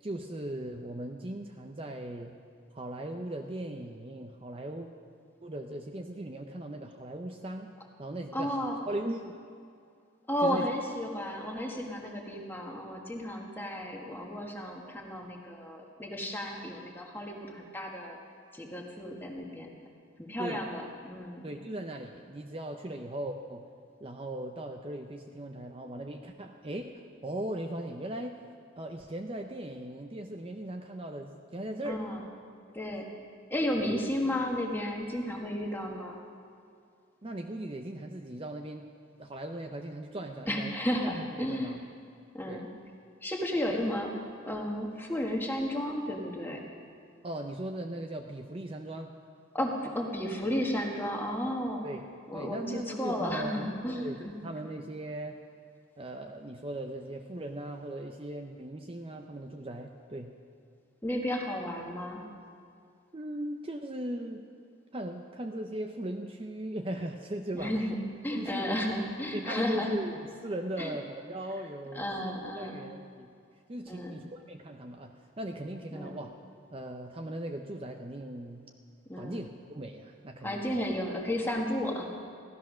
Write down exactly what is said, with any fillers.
就是我们经常在好莱坞的电影、好莱坞的这些电视剧里面看到那个好莱坞山，然后那个好莱坞。哦，我很喜欢，我很喜欢那个地方。我经常在网络上看到那个那个山有那个 Hollywood 很大的几个字在那边，很漂亮对的。嗯，对，就在那里。你只要去了以后，然后到了德里菲斯天文台，然后往那边一看，哎，哦，你会发现原来呃以前在电影、电视里面经常看到的，原来在这儿。啊，对。哎，有明星吗？那边经常会遇到吗？那你估计得经常自己到那边好莱坞那块经常去转一转，才看见这个地方。对。嗯，是不是有什么呃富人山庄，对不对？哦，你说的那个叫比弗利山庄。哦哦，比弗利山庄哦，对对，那我我记那就是他错了。们，对，就是他们那些呃你说的这些富人啊，或者一些明星啊，他们的住宅。对。那边好玩吗？嗯，就是看看这些富人区，是是吧？进去了，对，他们就是有私人的保镖，有私人的单元，你就是请你去外面看看吧啊，那你肯定可以看到哇，呃，他们的那个住宅肯定环境很优美呀、那肯定。环境很优，可以散步啊。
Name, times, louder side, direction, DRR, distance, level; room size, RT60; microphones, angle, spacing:
voice 1, 0.0-2.4 2.7-4.9 5.4-7.7 8.0-9.4 10.4-10.7 20.4-20.7 21.4-23.7 24.0-28.4 28.8-32.0 33.8-34.0 37.2-38.9 39.2-40.7 41.0-41.8 42.5-42.6 47.2-49.1 51.8-52.0 52.3-55.4 56.0-60.3 63.1-64.5 64.9-67.8 68.3-68.7 69.3-73.3 73.7-76.3 76.7-78.7 79.2-80.7, right 1 dB, 30° right, 3 dB, 0.6 m, -38 dB
voice 2, 8.3-8.8 10.3-18.2 18.5-19.7 20.2-21.5 31.8-32.2 32.7-33.1 33.5-36.2 40.5-41.8 42.3-42.7 43.2-44.1 44.4-46.6 49.5-51.9 52.3-54.4 61.0-62.2 67.5-68.0 68.2-70.0 70.8-70.9 71.5-71.6 71.9-72.8 73.8-74.1 75.9-76.1 79.1-79.4 80.4-82.0, left 1 dB, 10° left, 0 dB, 1.6 m, -33 dB
15.5 x 12.5 x 6.2 m, 2.3 s
head